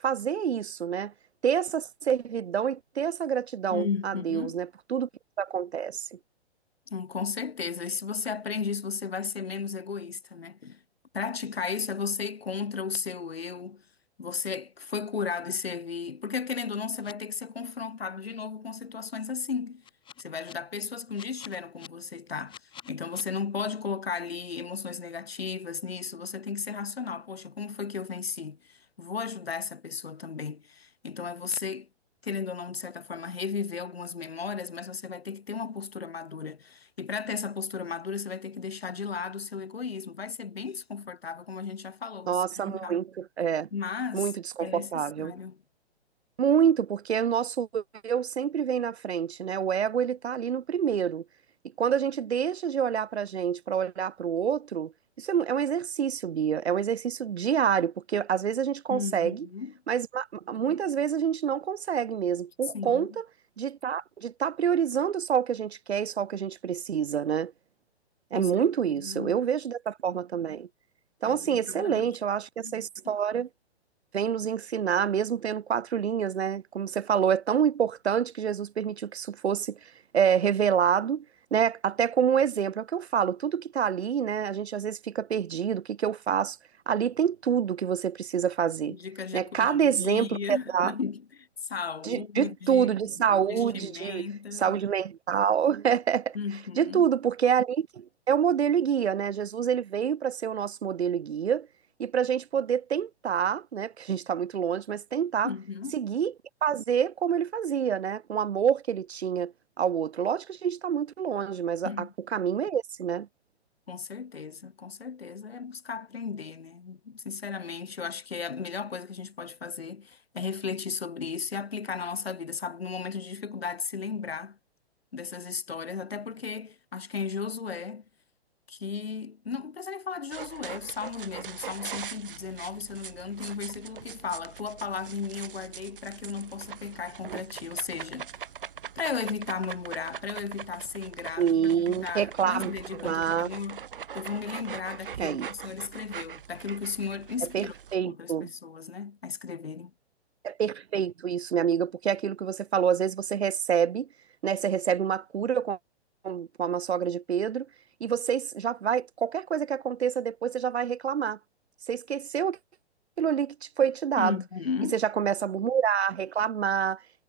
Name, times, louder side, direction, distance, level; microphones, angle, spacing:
voice 1, 0.0-1.1 1.4-5.1 5.4-6.2 42.3-43.7 44.1-45.4 46.4-51.2 51.8-54.9 55.2-59.5 59.9-63.2 63.6-67.5 68.3-70.7 71.2-73.5 74.1-81.2 81.5-86.6 86.9-89.0 89.3-90.9 92.0-94.3 94.6-96.4 96.8-101.7 102.0-105.5 105.9-106.3 106.6-112.1 112.3-113.3 141.4-142.7 143.0-143.5 145.2-145.5 147.5-148.5 150.4-154.1 154.4-155.8 156.2-157.7 158.0-161.4 161.9-162.6 163.2-164.4 164.9-167.0, right 8 dB, 75° right, 0.5 m, -27 dB
voice 2, 3.7-4.6 6.9-10.8 11.1-13.8 14.2-19.8 20.2-31.9 32.2-43.0 43.7-44.3 44.6-45.6 58.9-59.7 62.7-63.1 68.3-69.4 71.2-72.1 72.6-73.2 88.9-91.2 91.6-93.0 93.5-94.7 96.3-97.1 105.4-106.0 111.8-112.1 113.9-124.6 125.1-128.0 128.7-138.3 139.0-141.5 141.9-143.8 144.1-147.7 148.0-149.9 164.2-165.0, left 5 dB, 65° left, 4.4 m, -35 dB
sound 1, 17.0-17.1 19.8-20.5 21.1-21.9 22.5-23.2, left 9 dB, 15° left, 5.7 m, -46 dB
sound 2, 130.3-148.0, right 8 dB, 50° right, 1.6 m, -42 dB
figure-of-eight pair, 125°, 33 cm